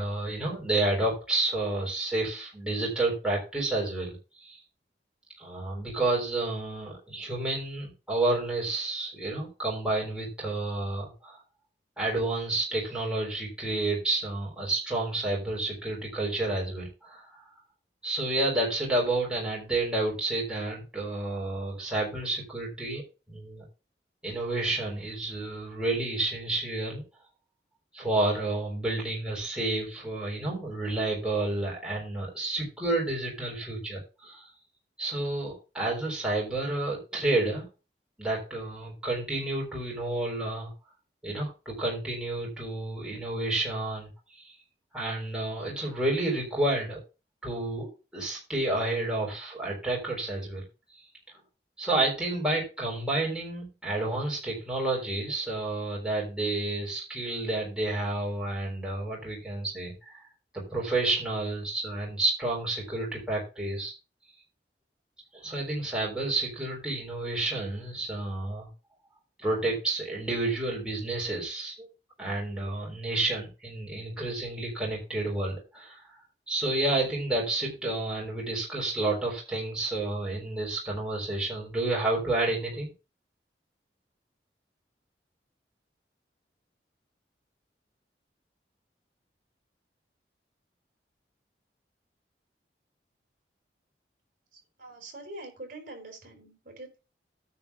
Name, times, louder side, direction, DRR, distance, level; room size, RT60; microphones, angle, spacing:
voice 1, 0.0-4.6 5.4-11.4 12.0-17.4 18.0-23.0 23.3-23.6 24.2-27.0 27.9-34.5 35.0-37.6 38.2-40.7 41.2-44.1 44.3-44.5 44.9-47.0 47.4-50.6 50.9-51.0 51.8-60.2 60.5-63.9 65.3-68.7 69.4-71.9 72.2-76.0 76.5-82.9, right 2 dB, 5° right, -3 dB, 3.7 m, -30 dB
voice 2, 94.8-97.0, right 2 dB, 50° right, 2 dB, 4.2 m, -44 dB
9.6 x 4.4 x 6.8 m, 0.30 s
head